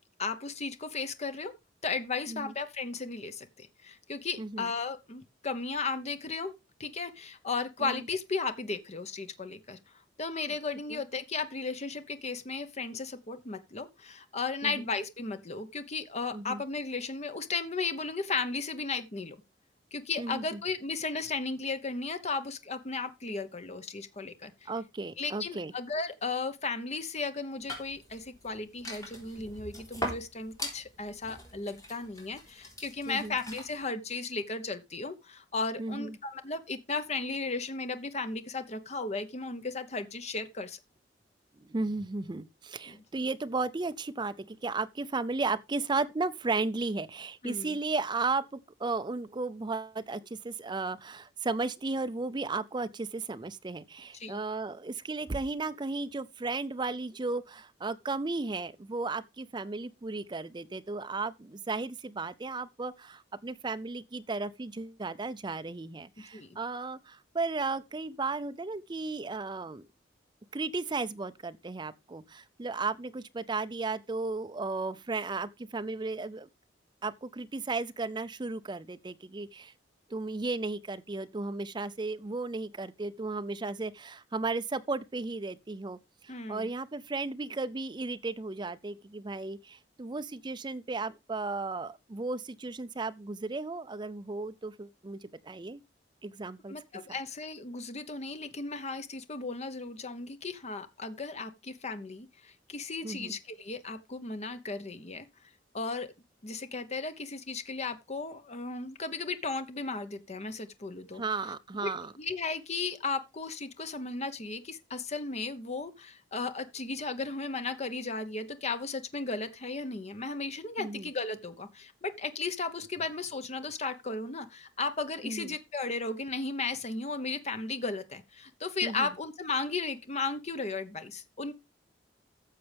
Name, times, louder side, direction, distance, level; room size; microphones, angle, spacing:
voice 1, 0.2-1.5 1.8-6.5 6.8-19.4 19.9-24.7 25.2-40.8 42.9-43.0 47.4-47.8 54.2-54.4 66.3-66.6 86.3-86.7 96.7-105.3 105.7-106.1 106.4-111.2 111.8-131.5, left 4 dB, 35° left, 0.9 m, -35 dB
voice 2, 4.4-4.7 7.8-8.1 10.9-11.0 14.6-14.7 16.3-16.6 20.2-20.6 24.7-25.7 33.1-33.3 35.8-36.2 41.6-69.8 70.5-76.5 77.0-79.7 80.1-86.0 86.2-95.8 96.2-96.8 103.0-103.4 111.2-112.1 120.8-121.1 125.2-125.5 128.8-129.1, right 3 dB, 25° right, 0.5 m, -35 dB
sound 1, 27.6-33.8, left 1 dB, 20° left, 3.9 m, -42 dB
13.0 x 7.0 x 3.4 m
head